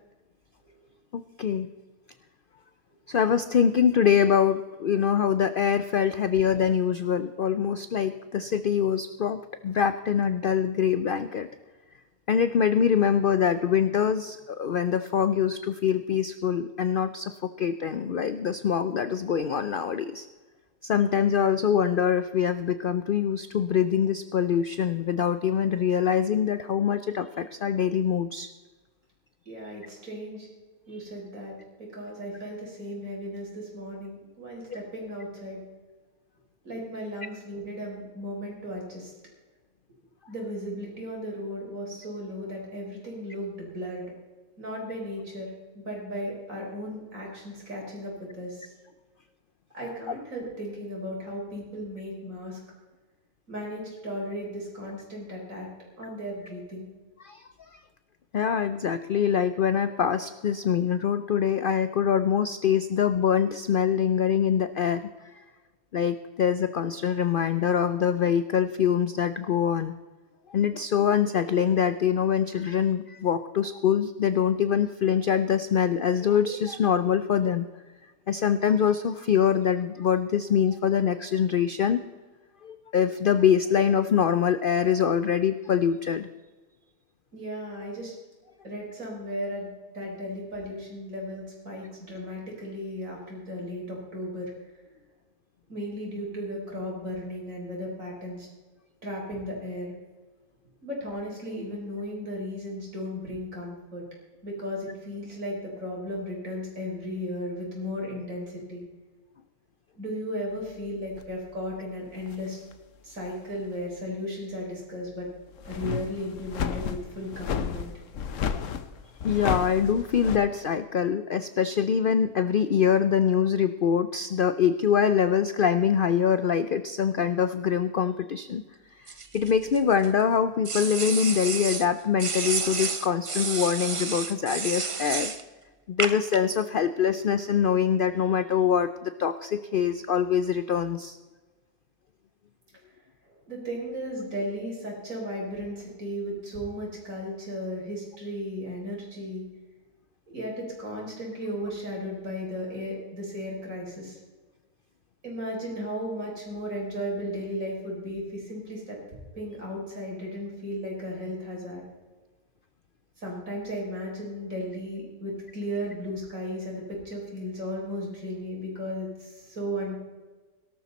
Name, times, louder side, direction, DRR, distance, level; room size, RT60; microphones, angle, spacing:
voice 1, 1.1-1.7 3.1-11.5 12.3-20.3 20.8-28.5 57.2-57.4 58.3-65.1 65.9-69.9 70.5-77.7 78.3-82.0 82.6-86.3 119.2-128.6 129.3-135.3 135.9-141.2, left 8 dB, 80° left, 11 dB, 0.4 m, -24 dB
voice 2, 29.5-30.5 30.9-31.5 31.8-35.6 36.6-39.1 40.3-44.1 44.6-45.5 45.7-48.7 49.7-52.6 53.5-55.7 56.0-56.9 87.3-88.1 88.6-94.5 95.7-98.5 99.0-99.9 100.8-104.0 104.4-108.8 110.0-112.6 113.0-115.3 115.7-117.9 143.5-149.4 150.3-154.2 155.2-159.0 159.3-161.8 163.2-169.9, equal, 60° right, -2 dB, 5.2 m, -35 dB
sound 1, 111.1-111.3 112.2-112.7 113.3-113.4 115.5-120.4, left 7 dB, 60° left, 1.1 m, -32 dB
sound 2, 129.1-130.1 130.6-131.9 132.2-135.4 136.0-136.4, right 5 dB, 40° right, 0.4 m, -30 dB
18.0 x 12.5 x 4.1 m, 1.3 s
omnidirectional pair, 1.6 m